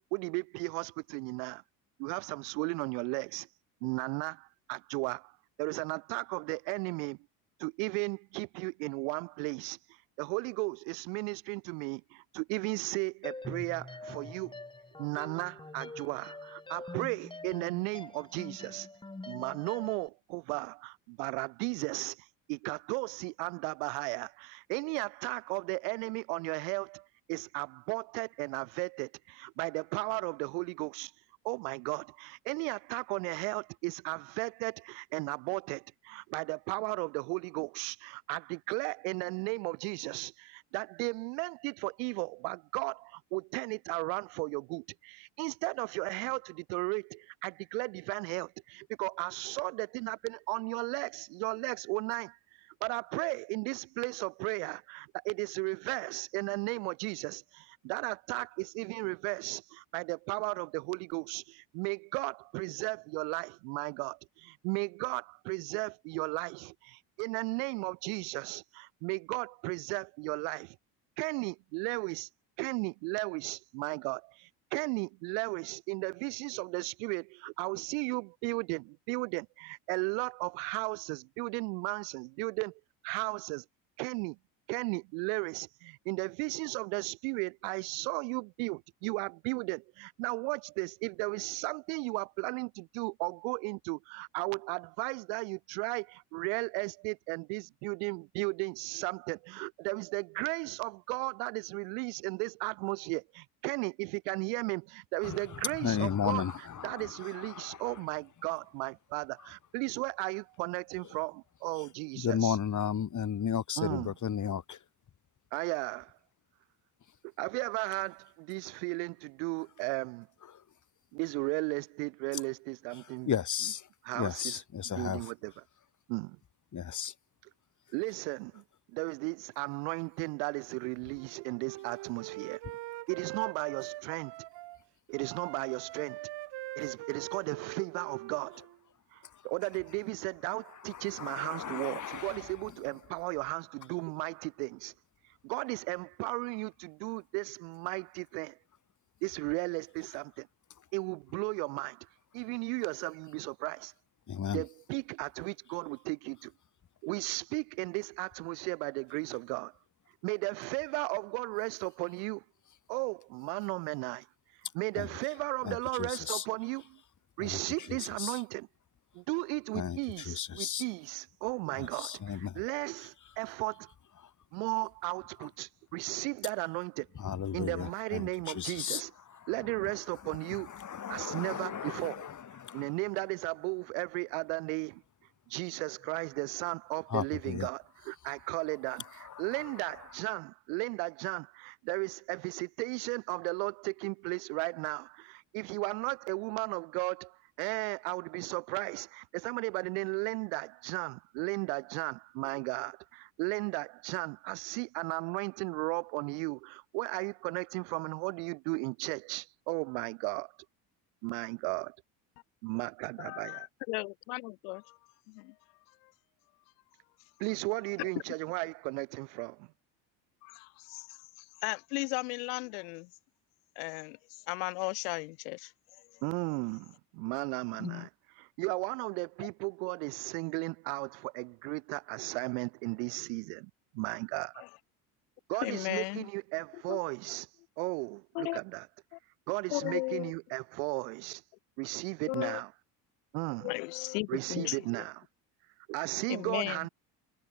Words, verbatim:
What the baby hospital nyina, you have some swelling on your legs. Nana Ajwa. There is an attack of the enemy to even keep you in one place. The Holy Ghost is ministering to me to even say a prayer for you. Nana Ajwa. I pray in the name of Jesus. Manomo over Baradizes Ikatosi anda Bahaya. Any attack of the enemy on your health is aborted and averted by the power of the Holy Ghost. Oh my God. Any attack on your health is averted and aborted by the power of the Holy Ghost. I declare in the name of Jesus that they meant it for evil, but God will turn it around for your good. Instead of your health to deteriorate, I declare divine health, because I saw the thing happen on your legs, your legs, oh nine. But I pray in this place of prayer that it is reversed in the name of Jesus. That attack is even reversed by the power of the Holy Ghost. May God preserve your life, my God. May God preserve your life. In the name of Jesus, may God preserve your life. Kenny Lewis, Kenny Lewis, my God. Kenny Lewis, in the visions of the Spirit, I will see you building, building a lot of houses, building mansions, building houses. Kenny, Kenny Lewis, in the visions of the Spirit, I saw you build. You are building. Now watch this. If there is something you are planning to do or go into, I would advise that you try real estate and this building, building something. There is the grace of God that is released in this atmosphere. Kenny, if you can hear me, there is the grace Any of morning. God that is released. Oh my God, my Father. Please, where are you connecting from? Oh Jesus. Good morning. I'm in New York City, mm. Brooklyn, New York. Ah, yeah. Have you ever had this feeling to do um this real estate, real estate something? Yes. Houses, yes. Yes, I have. Whatever. Mm. Yes. Listen, there is this anointing that is released in this atmosphere. It is not by your strength. It is not by your strength. It is it is called the favor of God. The other day, David said, "Thou teachest my hands to war." So God is able to empower your hands to do mighty things. God is empowering you to do this mighty thing, this real estate something. It will blow your mind. Even you yourself, you will be surprised. Amen. The peak at which God will take you to. We speak in this atmosphere by the grace of God. May the favor of God rest upon you. Oh, Mano Menai. May the favor of the Lord rest upon you. Receive this anointing. Do it with ease. With ease. Oh my God. Less effort, more output. Receive that anointing in the mighty name of Jesus. Let it rest upon you as never before. In the name that is above every other name, Jesus Christ, the Son of the living God. I call it that. Linda John, Linda John, there is a visitation of the Lord taking place right now. If you are not a woman of God, eh, I would be surprised. There's somebody by the name Linda John, Linda John, my God. Linda John, I see an anointing rub on you. Where are you connecting from and what do you do in church? Oh my God, my God. Makadabaya. Hello, man of God. Mm-hmm. Please, what do you do in church and where are you connecting from? Uh, please, I'm in London and I'm an usher in church. Mm, mana, mana. You are one of the people God is singling out for a greater assignment in this season. My God. God Amen. Is making you a voice. Oh, look at that. God is making you a voice. Receive it now. Mm. I receive, receive it now. I see Amen. God hand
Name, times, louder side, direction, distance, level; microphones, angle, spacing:
voice 1, 0.1-1.6 2.0-3.5 3.8-5.3 5.6-7.2 7.6-9.8 10.2-14.6 15.0-18.9 19.3-31.1 31.4-47.0 47.4-66.7 67.2-70.7 71.2-72.3 72.6-74.2 74.7-82.7 83.0-83.6 84.0-84.4 84.7-106.4 106.8-112.5 113.8-114.1 115.5-116.1 117.4-120.3 121.1-123.3 124.1-124.6 124.9-125.5 126.1-126.4 127.9-132.6 133.1-134.3 135.1-136.3 136.8-138.7 139.1-144.9 145.4-148.6 149.2-150.5 150.9-152.1 152.3-153.9 154.5-156.5 157.0-159.7 160.2-162.4 162.9-164.3 164.7-167.0 167.4-168.7 169.1-173.9 174.5-177.1 177.5-179.1 179.5-180.7 181.1-182.2 182.7-185.0 185.5-210.5 211.2-212.0 212.6-213.7 217.4-219.7 226.2-228.1 228.4-234.6 235.5-237.5 237.8-238.9 239.5-241.4 241.8-242.7 243.3-243.7 244.3-245.2 245.9-246.9, right 40 dB or more, 75° right, 3.8 m, -35 dB
sound 1, 13.2-20.1, left 2 dB, 10° left, 1.9 m, -45 dB
voice 2, 105.2-108.0 109.4-109.5 111.8-111.9 112.2-114.8 120.5-120.6 122.9-123.9 124.1-125.3 126.7-127.1 139.2-139.5 140.7-142.8 154.3-154.6 165.0-165.1 165.6-166.5 167.4-168.4 169.7-170.8 171.7-172.6 174.2-174.3 175.4-175.5 177.1-182.9 187.1-187.7 189.0-190.1, left 8 dB, 40° left, 4.7 m, -35 dB
Wind instrument woodwind instrument, 131.2-134.8 135.1-138.8, right 18 dB, 60° right, 2.7 m, -43 dB
voice 3, 213.2-215.0 215.3-215.5 216.0-216.1 218.0-218.1 220.4-221.2 221.6-223.1 223.7-225.7 226.1-226.2 227.8-228.1 234.5-234.7 235.5-236.3 236.9-237.0 238.3-238.6 239.1-239.2 239.7-240.3 242.3-242.6 243.6-244.8 246.3-246.9, left 34 dB, 80° left, 3.2 m, -36 dB
supercardioid pair, 85°, 46 cm